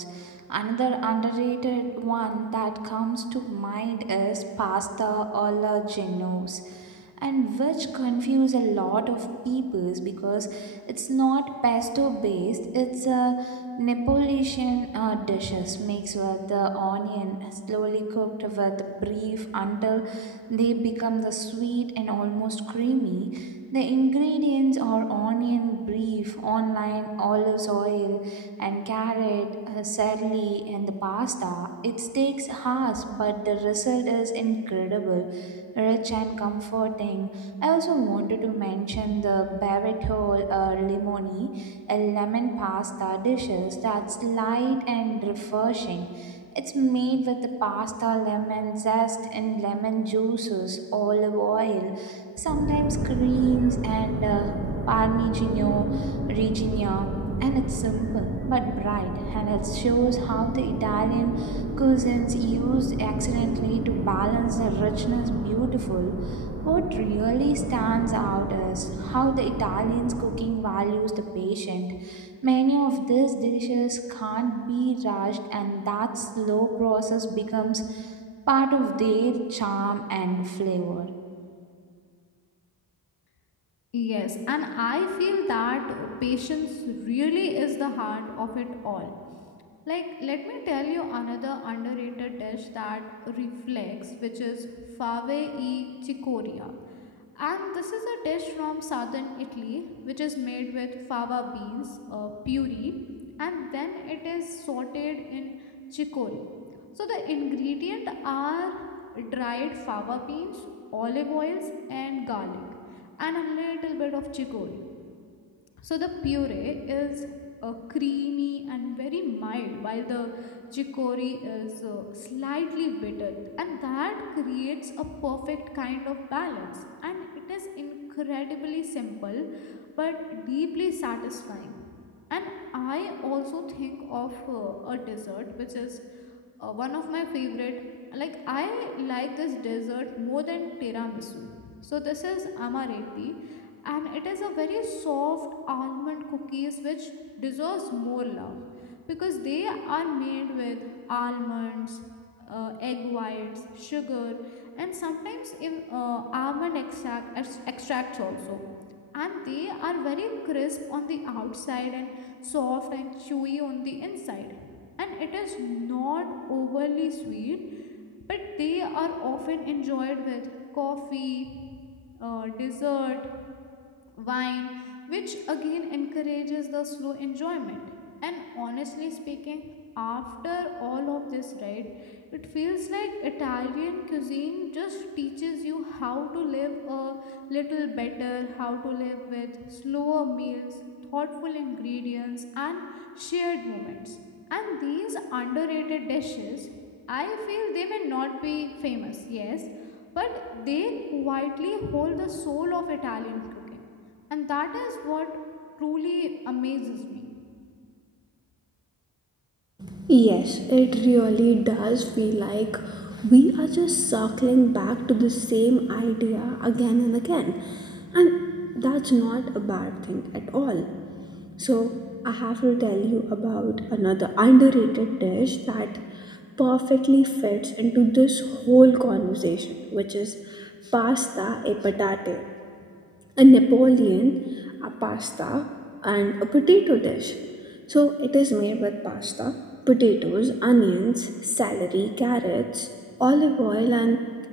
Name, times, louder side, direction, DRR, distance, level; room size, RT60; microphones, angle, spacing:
voice 1, 0.0-54.5 54.9-57.1 57.4-78.1 78.5-81.1, right 5 dB, 50° right, 9 dB, 0.9 m, -26 dB
sound 1, 52.5-70.4, right 1 dB, 25° right, 1.9 m, -30 dB
voice 2, 83.9-89.1 89.9-94.7 95.0-96.7 97.4-102.9 103.4-105.5 105.9-106.4 107.0-108.8 109.1-110.6 110.9-112.6 113.2-114.8 115.8-117.3 117.6-131.8 132.3-136.0 136.6-137.7 138.1-141.6 141.8-145.4 145.7-146.2 146.5-147.1 147.4-148.6 149.1-152.0 152.4-158.6 159.1-164.7 165.0-167.6 168.3-170.4 170.7-171.6 172.2-173.2 174.2-177.8 178.2-179.6 180.0-190.8 191.1-194.2 194.5-196.7 197.1-199.6 200.2-203.4 203.7-203.8 204.3-205.3 205.8-207.3, left 6 dB, 70° left, 8 dB, 1.1 m, -30 dB
voice 3, 209.8-232.4 233.4-235.7 236.0-237.3 237.9-239.6 239.9-242.9 243.2-244.2, right 2 dB, 10° right, 7 dB, 0.5 m, -21 dB
15.0 x 8.1 x 8.0 m, 2.2 s
wide cardioid pair, 115°, 41 cm